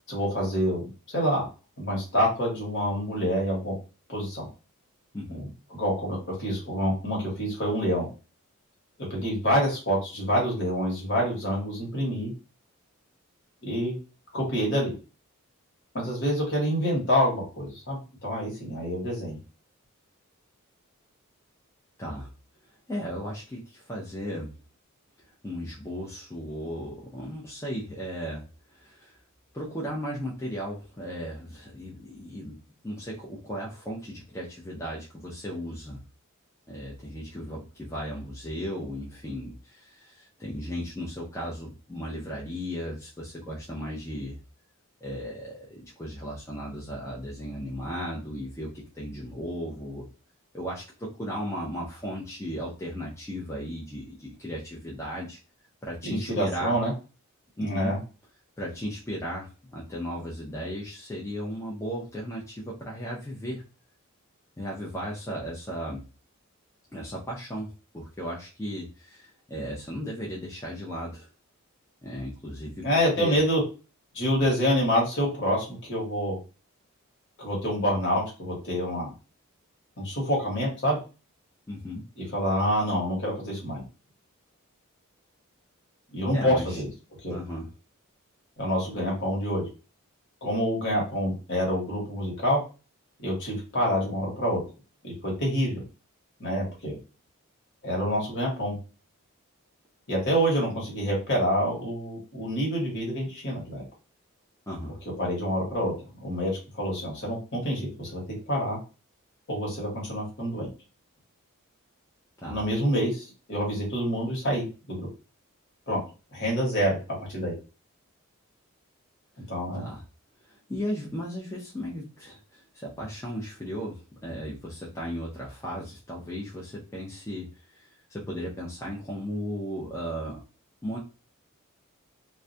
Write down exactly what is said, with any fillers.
Se eu vou fazer, sei lá, uma estátua de uma mulher em alguma posição. Uhum. Igual como eu fiz, uma, uma que eu fiz foi um leão. Eu peguei várias fotos de vários leões, de vários ângulos, imprimi e copiei dali. Mas às vezes eu quero inventar alguma coisa, sabe? Então aí sim, aí eu desenho. Tá. É, eu acho que fazer um esboço, ou não sei, é, procurar mais material é, e, e não sei qual é a fonte de criatividade que você usa. É, tem gente que, que vai a um museu, enfim, tem gente, no seu caso, uma livraria, se você gosta mais de, é, de coisas relacionadas a, a desenho animado e ver o que, que tem de novo. Eu acho que procurar uma, uma fonte alternativa aí de, de criatividade para te inspirar, né? Uhum. É, para te inspirar a ter novas ideias seria uma boa alternativa para reaviver, reavivar essa, essa, essa paixão, porque eu acho que é, você não deveria deixar de lado, é, inclusive. É, eu tenho medo de o desenho animado ser o próximo, que eu vou, que eu vou ter um burnout, que eu vou ter uma um sufocamento, sabe? Uhum. E falar, ah, não, não quero fazer isso mais. E eu não é, posso mas... fazer isso, porque uhum. é o nosso ganha-pão de hoje. Como o ganha-pão era o grupo musical, eu tive que parar de uma hora para outra. E foi terrível, né? Porque era o nosso ganha-pão. E até hoje eu não consegui recuperar o, o nível de vida que a gente tinha naquela época. Uhum. Porque eu parei de uma hora para outra. O médico falou assim, ó, você não, não tem jeito, você vai ter que parar ou você vai continuar ficando doente. Tá. No mesmo mês, eu avisei todo mundo e saí do grupo. Pronto, renda zero a partir daí. Então, tá. É... E as, mas às vezes também, se a paixão esfriou é, e você está em outra fase, talvez você pense, você poderia pensar em como uh, uma,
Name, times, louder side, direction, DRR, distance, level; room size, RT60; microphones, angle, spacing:
voice 1, 0.1-1.4 1.8-3.7 4.1-4.5 5.3-8.1 9.0-12.3 13.6-14.0 14.3-14.9 15.9-19.4 56.0-56.9 57.6-58.0 72.8-73.6 74.1-76.4 77.4-79.1 80.0-81.0 82.2-83.8 86.1-86.9 87.2-87.4 88.6-89.7 90.4-92.6 93.2-94.6 95.0-95.8 96.4-97.0 97.8-98.8 100.1-103.8 105.2-105.9 106.2-108.2 108.5-108.8 109.5-110.7 112.5-115.1 115.9-116.0 116.3-117.0 117.3-117.5 119.5-119.9, equal, 55° left, -2 dB, 1.1 m, -27 dB
voice 2, 22.0-22.3 22.9-24.6 25.4-28.4 28.7-29.2 29.5-32.5 32.8-36.0 36.7-44.4 45.0-50.1 50.5-55.4 55.8-56.7 57.6-58.0 58.6-63.6 64.6-66.0 66.9-67.7 67.9-71.3 72.0-72.9 73.2-73.4 81.7-82.1 86.3-86.8 87.3-87.7 104.7-105.0 112.4-112.6 119.8-120.0 120.5-130.4 130.8-131.0, equal, 15° left, -5 dB, 0.4 m, -36 dB
2.3 x 2.1 x 2.5 m, 0.33 s
head